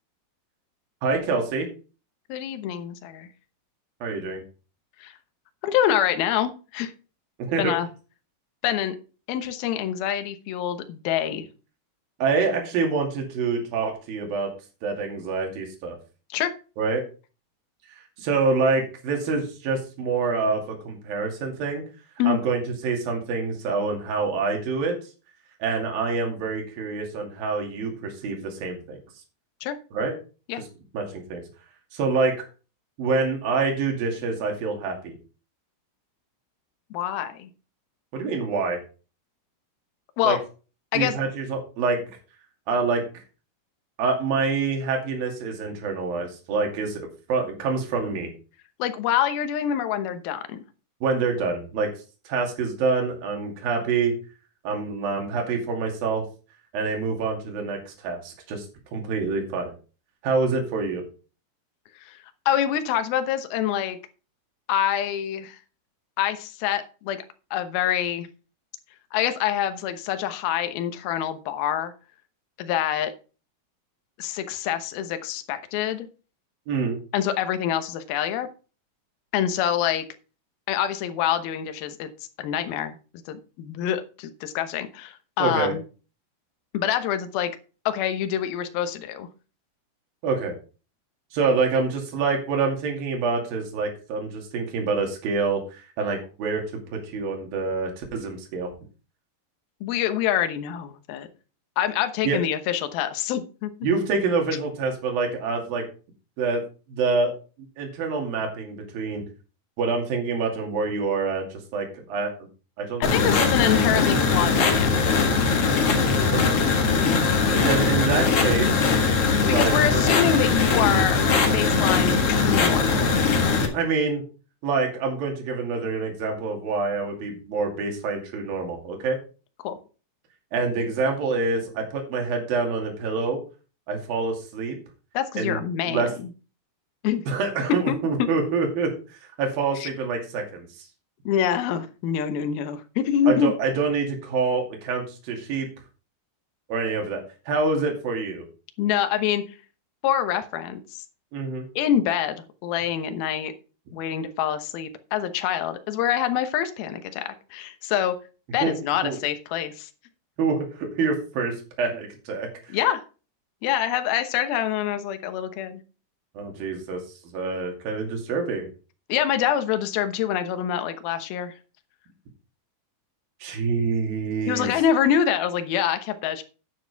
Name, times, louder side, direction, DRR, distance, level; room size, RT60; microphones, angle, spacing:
voice 1, 1.0-1.7 4.0-4.4 7.4-7.7 12.2-14.5 14.8-16.0 16.8-17.0 17.9-21.8 22.2-25.0 25.6-29.0 29.9-30.1 30.9-31.4 31.9-32.3 33.0-35.1 38.1-38.8 40.2-40.4 40.9-42.0 42.7-43.0 44.0-48.3 51.0-51.9 52.3-54.1 54.6-56.2 56.7-58.7 58.9-59.7 60.2-61.0 76.7-77.0 85.4-85.7 90.2-90.5 91.3-96.6 96.9-98.7 102.2-102.4 103.8-105.8 106.4-106.6 106.9-107.3 107.8-109.3 109.8-111.4 111.7-112.5 112.8-113.3 113.6-114.0 116.3-116.6 117.5-118.9 119.5-120.0 120.9-121.1 123.7-124.2 124.6-129.2 130.5-133.4 133.9-134.8 135.3-136.1 137.3-140.7 143.3-145.7 146.7-148.4 151.3-151.7 158.6-158.8 159.0-159.2 160.4-162.8 166.4-167.0 167.3-168.7 173.4-174.7, right 4 dB, 55° right, 2 dB, 4.0 m, -26 dB
voice 2, 2.3-3.3 5.0-5.1 5.6-6.9 7.6-7.9 8.6-9.0 9.3-11.5 16.3-16.5 22.2-22.4 29.6-29.8 30.5-30.6 36.9-37.5 40.2-40.4 40.9-41.2 48.8-50.6 62.1-62.2 62.5-64.0 64.7-65.6 66.2-67.2 67.5-68.3 69.1-71.9 72.6-73.1 74.2-76.1 77.1-78.5 79.3-80.0 80.7-82.1 82.4-83.0 83.3-85.8 86.7-87.5 87.9-89.3 99.8-101.3 101.8-103.7 113.0-115.0 119.5-121.2 121.5-123.1 129.6-129.8 135.1-136.1 137.0-137.2 137.9-138.0 139.8-139.9 141.3-143.5 148.8-149.4 150.0-151.0 151.8-153.5 153.9-158.1 158.5-159.9 162.7-163.0 163.6-165.8 169.1-171.5 174.5-176.4, left 10 dB, 70° left, 9 dB, 2.6 m, -25 dB
sound 1, 113.0-123.7, left 4 dB, 50° left, 1.8 m, -21 dB
10.0 x 9.0 x 3.4 m, 0.34 s
omnidirectional pair, 5.1 m